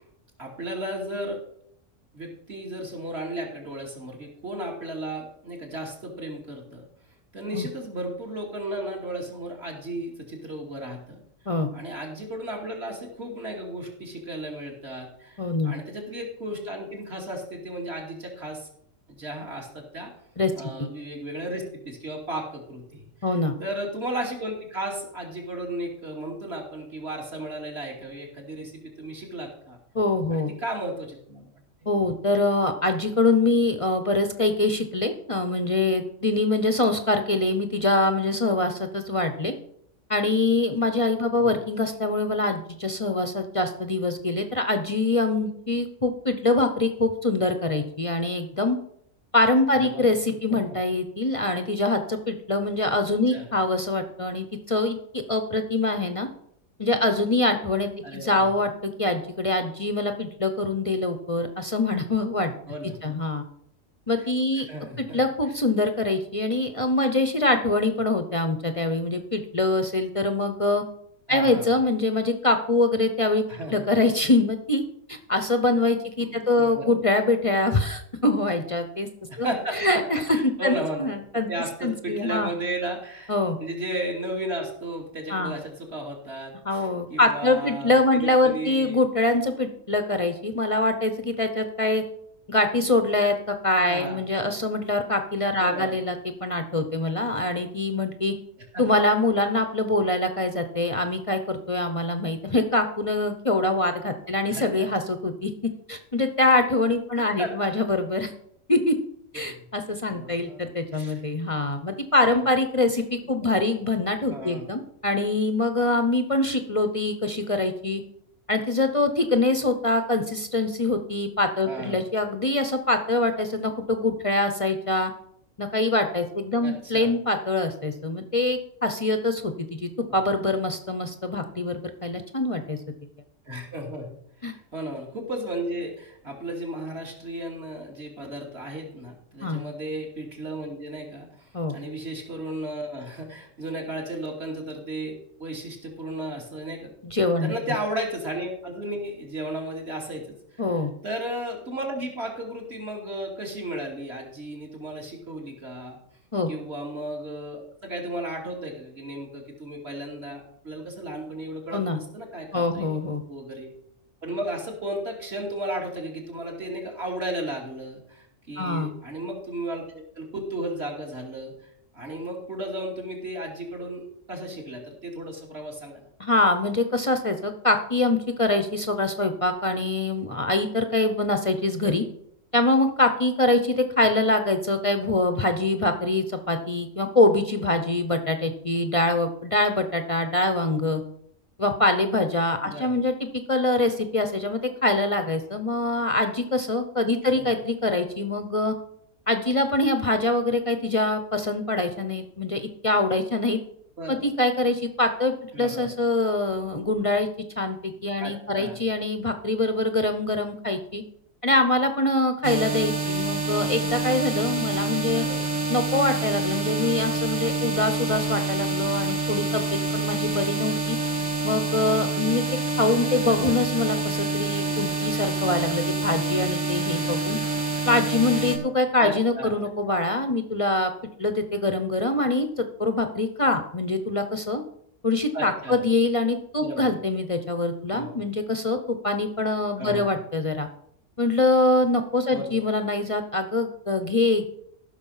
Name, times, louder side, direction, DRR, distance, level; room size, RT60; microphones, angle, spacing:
voice 1, 0.4-1.4 2.1-6.9 7.3-11.2 11.7-18.7 19.1-20.1 20.5-23.1 23.6-29.8 30.3-31.5 41.4-41.7 49.8-50.1 50.5-50.6 53.3-53.5 58.0-58.5 62.7-63.2 64.2-64.3 64.7-65.2 71.3-71.7 73.5-73.9 76.2-76.9 79.3-80.0 80.3-81.1 81.5-83.3 83.6-89.0 93.9-94.2 95.6-96.0 98.7-98.8 104.5-104.9 107.2-107.5 109.4-109.7 110.1-111.1 112.3-112.5 113.4-113.5 114.3-114.7 121.6-122.0 126.6-127.1 133.4-146.9 147.4-156.0 156.5-163.7 164.2-171.5 171.9-176.0 192.6-192.9 197.2-197.5 204.0-204.2 205.5-205.9 208.2-208.8 215.1-215.4 229.0-229.5 235.3-235.8 236.6-236.9 237.9-238.2 239.8-240.1 242.3-242.5, right 1 dB, 50° right, -1 dB, 2.9 m, -34 dB
voice 2, 15.4-15.7 20.4-20.5 20.8-20.9 23.2-23.5 29.9-30.5 31.9-39.5 40.1-48.8 49.3-56.3 56.8-62.5 63.0-63.5 64.1-64.7 65.1-70.8 71.3-74.8 75.1-79.1 79.4-79.5 79.7-81.5 81.8-82.5 83.3-83.6 85.3-85.5 86.6-92.0 92.5-98.3 98.8-105.5 105.9-108.3 108.7-109.0 109.3-118.0 118.5-125.1 125.6-132.8 134.4-134.5 139.4-139.6 141.5-141.7 147.0-147.5 150.6-150.9 156.3-156.5 161.7-162.0 162.5-163.2 168.6-168.9 176.2-182.0 182.5-191.0 191.6-198.7 199.3-203.6 204.1-207.3 207.6-211.0 211.4-215.2 215.7-221.0 221.4-222.4 222.8-227.4 227.8-230.9 231.2-234.6 235.0-240.7 241.2-244.4, left 2 dB, 30° left, 7 dB, 0.8 m, -24 dB
sound 1, 212.4-228.6, right 3 dB, 65° right, 2.4 m, -27 dB
15.0 x 6.4 x 5.7 m, 0.70 s
omnidirectional pair, 1.4 m